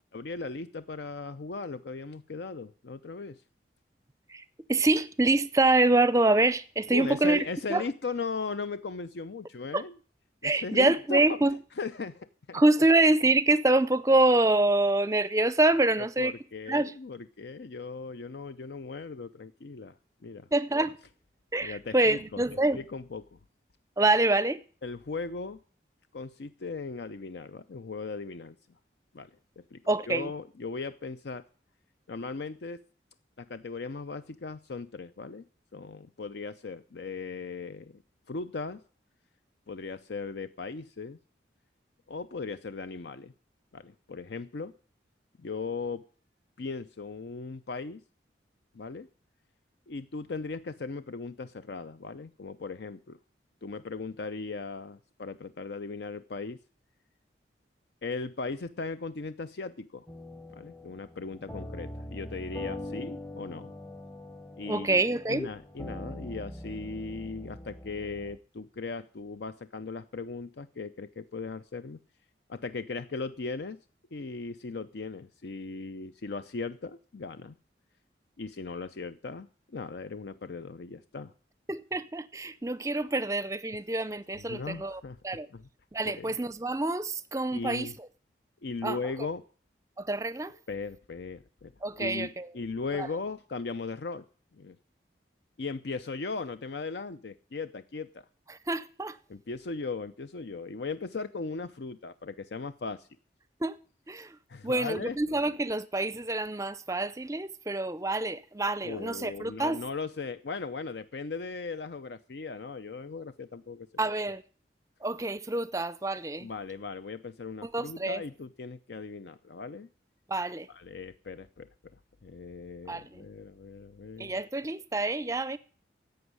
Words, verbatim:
Habría la lista para jugar lo que habíamos quedado la otra vez. Sí, lista, Eduardo. A ver, estoy un Uh, poco ese, ese nerviosa. listo no, no me convenció mucho, ¿eh? Ese Ya sé, listo. jus- justo iba a decir que estaba un poco nerviosa, pero no Pero sé ¿por qué qué? esperar. ¿Por qué? Yo, yo no, yo no muerdo, tranquila. Mira, mira, te Pues, explico, no te sé. explico un poco. Vale, vale. El juego consiste en adivinar, ¿vale? Un juego de adivinanza. Vale, te explico. Ok, Yo, yo voy a pensar, normalmente las categorías más básicas son tres, ¿vale? Son, podría ser de frutas, podría ser de países o podría ser de animales, ¿vale? Por ejemplo, yo pienso un país, ¿vale? Y tú tendrías que hacerme preguntas cerradas, ¿vale? Como por ejemplo, tú me preguntarías, para tratar de adivinar el país, ¿el país está en el continente asiático? ¿Vale? Una pregunta concreta. Y yo te diría sí o no. ok, Y, ok. y, na- y nada, y así hasta que tú creas, tú vas sacando las preguntas que crees que puedes hacerme, hasta que creas que lo tienes y si lo tienes, si, si lo aciertas, ganas. Y si no lo aciertas, nada, eres una perdedora y ya está. No quiero perder, definitivamente, eso lo ¿No? tengo claro. Vale, pues nos vamos con países. Y, y Ah, ok. luego, ¿Otra regla? espera, espera, espera. Ok, ok. Y, y Vale. luego cambiamos de rol. Y empiezo yo, no te me adelantes, quieta, quieta. Empiezo yo, empiezo yo. Y voy a empezar con una fruta para que sea más fácil. Bueno, yo ¿Vale? pensaba que los países eran más fáciles, pero vale, vale, no sé, O no, frutas. no lo sé. Bueno, bueno, depende de la geografía, ¿no? Yo en geografía tampoco sé A mucho. ver, ok, frutas, vale. Vale, vale, voy a pensar una Un, dos, fruta y tres. tú tienes que adivinarla, ¿vale? Vale, Vale, espera, espera, espera. Eh, a vale. ver, a ver, a Que ver. ya estoy lista, ¿eh? Ya ve.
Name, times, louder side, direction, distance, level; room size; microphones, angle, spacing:
voice 1, 0.1-3.4 6.9-9.9 10.4-11.4 11.8-12.6 16.0-20.0 20.2-20.5 21.6-22.4 22.7-23.4 24.8-25.6 26.1-28.5 29.1-29.3 29.6-29.8 30.1-31.4 32.1-32.8 33.4-35.4 35.7-38.0 38.3-38.8 39.7-41.2 42.1-43.3 43.7-44.7 45.4-46.0 46.6-48.0 48.7-49.1 49.9-53.2 53.6-56.6 58.0-60.1 60.5-63.7 64.6-65.0 65.3-72.0 72.5-73.8 74.1-77.6 78.4-81.3 84.5-85.2 85.5-85.7 86.0-86.3 87.5-87.9 88.6-89.4 90.7-91.7 92.0-94.2 94.5-94.8 95.6-98.2 99.3-103.1 104.5-105.2 108.8-113.9 116.4-119.9 120.7-121.7 122.2-124.3, left 4 dB, 70° left, 0.6 m, -38 dB
voice 2, 4.3-7.4 7.7-7.8 9.7-9.8 10.4-11.6 12.5-16.3 16.7-17.0 20.5-21.0 21.5-22.8 24.0-24.6 29.9-30.3 64.7-65.5 81.7-85.5 85.9-87.9 88.8-89.0 90.0-90.5 91.8-92.5 93.0-93.1 98.5-99.2 103.6-103.8 104.1-104.4 104.6-109.8 114.0-114.4 115.0-116.5 117.6-118.2 120.3-120.7 122.9-123.3 124.2-125.6, right 2 dB, 15° right, 0.5 m, -26 dB
sound 1, 60.1-68.4, left 1 dB, 15° left, 0.9 m, -42 dB
11.5 x 8.0 x 9.6 m
head